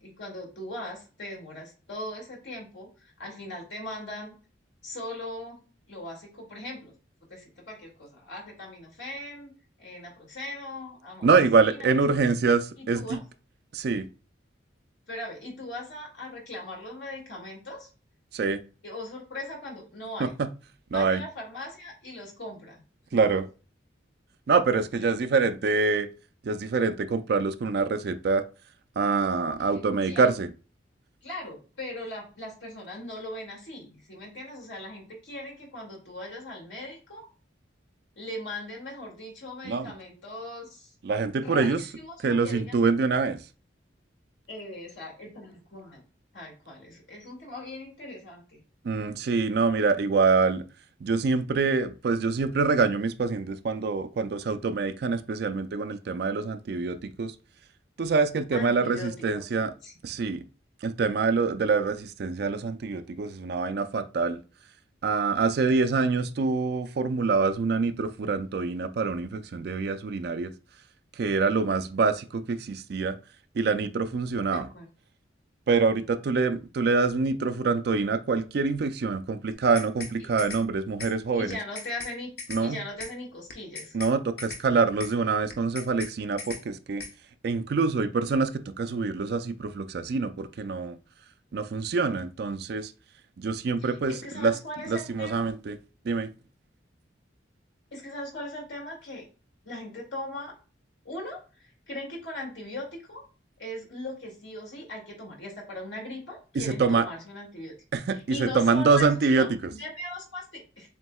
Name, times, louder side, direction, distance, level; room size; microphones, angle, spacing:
voice 1, 0.0-4.3 4.8-5.6 5.9-6.9 7.3-9.5 9.8-11.3 11.6-12.0 12.8-13.2 15.1-17.9 18.8-20.3 20.9-22.8 23.1-23.2 30.0-30.3 31.2-37.3 38.2-40.9 41.4-42.8 44.5-46.0 46.3-48.6 58.5-59.4 59.8-59.9 74.5-74.9 81.3-82.3 82.6-84.0 93.8-95.5 97.9-99.3 99.6-100.6 101.0-103.3 103.6-107.7 108.1-110.9, left 1 dB, 75° left, 2.1 m, -39 dB
voice 2, 11.2-13.2 13.7-14.1 18.3-18.6 20.2-20.5 20.9-21.2 23.1-23.5 24.5-26.1 26.4-28.4 29.0-30.5 39.6-39.9 41.0-41.9 42.2-43.4 48.8-50.6 51.0-57.3 58.0-59.7 60.0-60.4 60.8-64.4 65.0-70.5 71.2-73.2 73.5-74.7 75.7-81.6 82.5-82.8 83.9-87.0 87.4-91.0 91.5-92.9 93.4-94.6 94.9-95.8 96.0-96.3 106.5-107.1 107.9-109.6, right 4 dB, 55° right, 0.4 m, -25 dB
sound 1, 79.5-80.1 80.4-80.6 81.0-81.1 81.5-82.1 82.4-82.6 83.0-83.1 83.5-84.1 84.4-84.6 85.0-85.1 85.5-86.1 86.4-86.6 87.0-87.1, left 4 dB, 55° left, 0.9 m, -39 dB
7.2 x 2.7 x 2.3 m
head